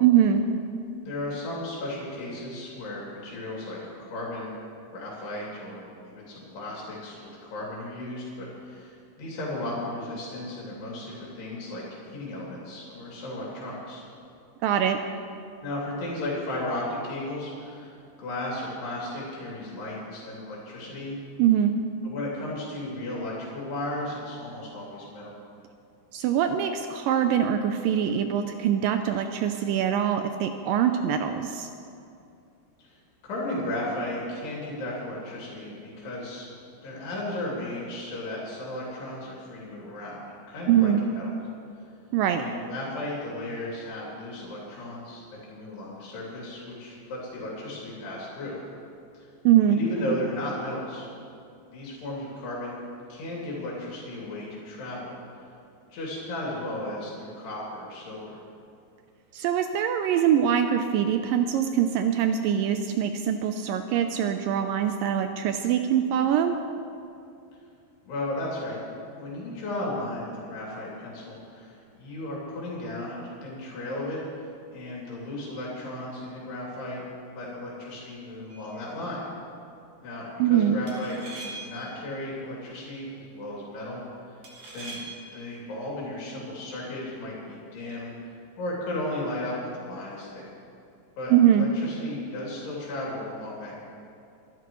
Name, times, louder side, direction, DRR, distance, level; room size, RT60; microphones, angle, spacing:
voice 1, 0.0-0.4 14.6-15.0 21.4-21.7 26.1-31.7 40.7-41.0 42.1-42.4 49.5-49.8 59.3-66.6 80.4-80.8 91.3-91.7, right 9 dB, 90° right, 7 dB, 2.0 m, -23 dB
voice 2, 1.1-4.6 4.9-14.0 15.6-21.2 22.0-25.4 32.8-33.0 33.2-36.5 36.8-41.3 42.3-48.6 49.1-49.3 49.7-51.1 51.7-52.8 53.1-55.5 55.9-58.3 68.1-68.8 69.2-74.2 74.7-79.2 80.0-84.0 84.3-84.4 84.7-85.0 85.3-90.5 91.2-93.7, left 1 dB, 90° left, -5 dB, 4.8 m, -35 dB
sound 1, 78.5-78.8 80.9-81.9 84.4-85.4, right 3 dB, 55° right, 3.2 m, -41 dB
26.5 x 12.0 x 3.1 m, 2.5 s
omnidirectional pair, 4.6 m